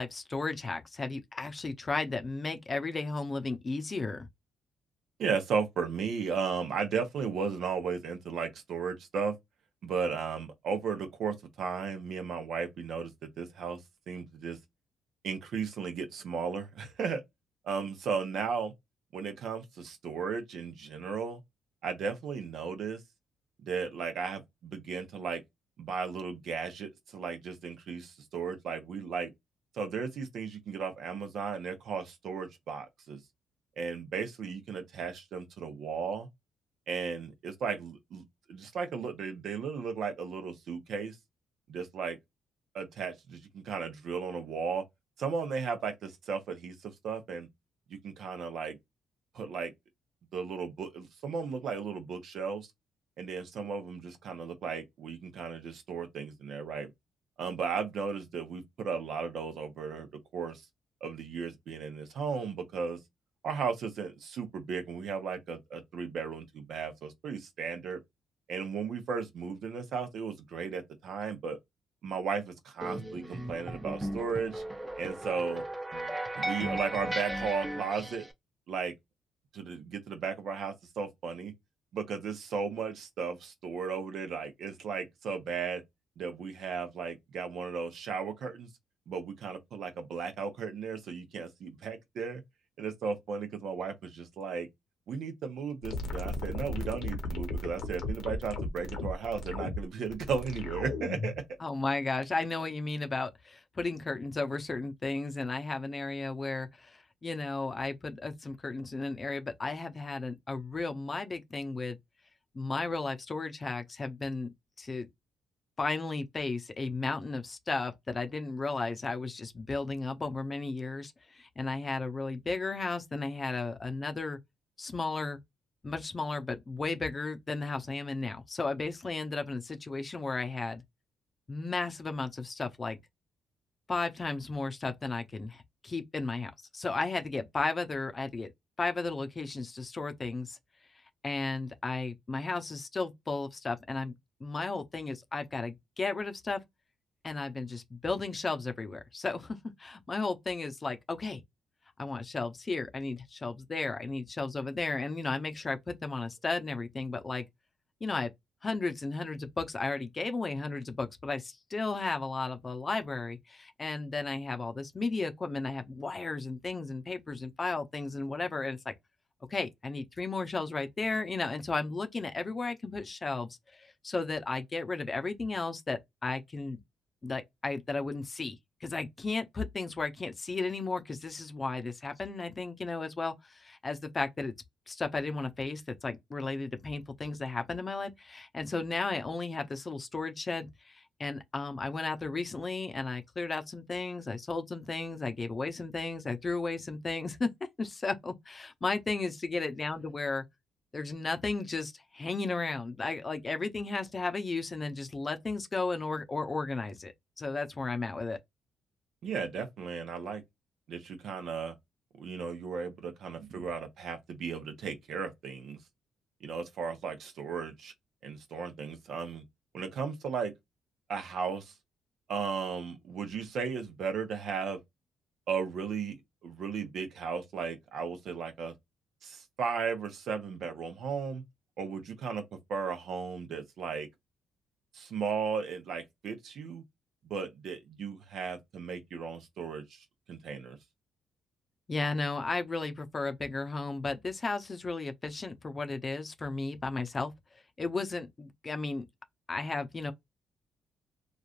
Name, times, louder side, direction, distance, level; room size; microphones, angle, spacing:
voice 1, 0.0-4.3 101.6-112.0 112.5-114.5 114.8-115.1 115.8-124.4 124.8-125.4 125.8-130.8 131.5-133.0 133.9-138.5 138.8-140.6 141.2-144.1 144.4-146.6 147.2-151.4 152.0-157.5 158.0-158.3 158.6-168.9 169.5-176.8 177.2-178.5 178.8-184.5 184.9-197.5 197.8-200.4 200.9-208.4 241.9-247.3 247.8-249.0 249.5-250.1, left 3 dB, 30° left, 0.7 m, -34 dB
voice 2, 5.2-9.4 9.8-13.1 13.4-13.8 14.1-14.6 15.2-17.2 17.6-18.7 19.1-21.4 21.8-23.0 23.6-25.4 25.8-29.3 29.7-33.2 33.8-36.3 36.9-41.2 41.7-42.2 42.7-44.8 45.2-47.5 47.9-48.8 49.3-49.7 50.3-52.7 53.2-56.9 57.4-60.1 60.3-60.6 61.0-63.0 63.4-68.0 68.5-71.6 72.0-74.6 75.0-75.6 76.3-78.2 78.7-78.9 79.5-81.5 81.9-85.8 86.2-88.7 89.1-92.4 92.8-94.7 95.1-101.4 209.2-210.4 210.9-211.7 212.2-215.8 216.4-217.9 218.2-219.4 219.7-220.5 221.1-221.7 222.3-224.8 225.5-228.7 229.2-231.4 231.8-234.1 234.9-236.8 237.2-240.8, right 5 dB, 70° right, 0.8 m, -35 dB
sound 1, 72.8-78.3, right 1 dB, 10° right, 0.7 m, -36 dB
sound 2, 95.8-101.4, left 2 dB, 70° left, 0.9 m, -35 dB
3.1 x 2.4 x 2.4 m
cardioid pair, 90°, 0 cm